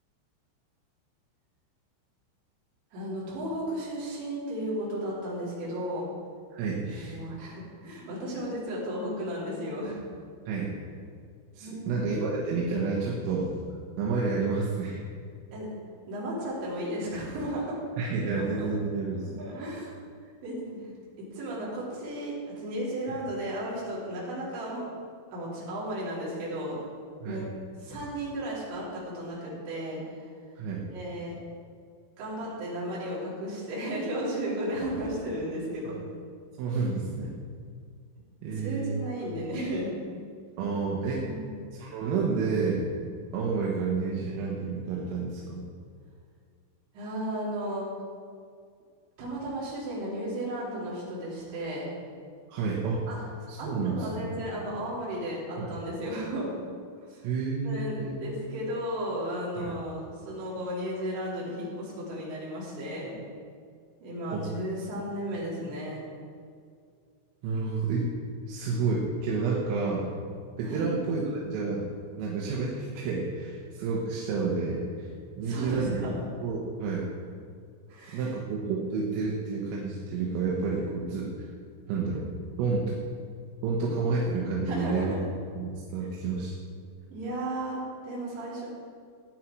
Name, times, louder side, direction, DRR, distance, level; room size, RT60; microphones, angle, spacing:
voice 1, 2.9-6.1 6.9-10.0 11.6-12.0 15.5-15.7 16.1-17.8 18.4-18.7 19.4-19.9 20.2-20.8 21.2-24.8 25.3-26.8 27.2-27.5 27.8-30.1 30.9-31.3 32.2-36.0 38.5-40.2 41.1-41.6 46.9-47.9 49.2-51.9 53.1-53.3 53.6-56.6 57.0-57.3 57.6-63.2 64.0-66.0 70.7-70.9 75.4-76.3 77.9-78.3 84.6-85.2 86.0-86.1 87.1-87.8 88.0-88.7, right 1 dB, 65° right, -7 dB, 6.0 m, -34 dB
voice 2, 6.5-7.2 10.5-10.7 11.6-13.5 14.0-15.0 18.0-19.4 27.2-27.4 30.6-30.9 36.6-37.3 38.4-38.9 40.6-41.3 41.7-42.9 43.3-45.6 52.5-53.0 53.5-54.3 55.6-55.7 57.2-58.2 59.6-59.7 64.3-64.5 67.4-68.1 68.5-70.1 70.6-71.9 72.2-75.1 75.4-76.1 76.4-77.1 78.1-81.5 81.9-82.2 82.6-83.0 83.6-85.2 85.6-86.6, right 4 dB, 85° right, -4 dB, 4.1 m, -30 dB
16.5 x 10.0 x 4.7 m, 2.2 s
omnidirectional pair, 5.8 m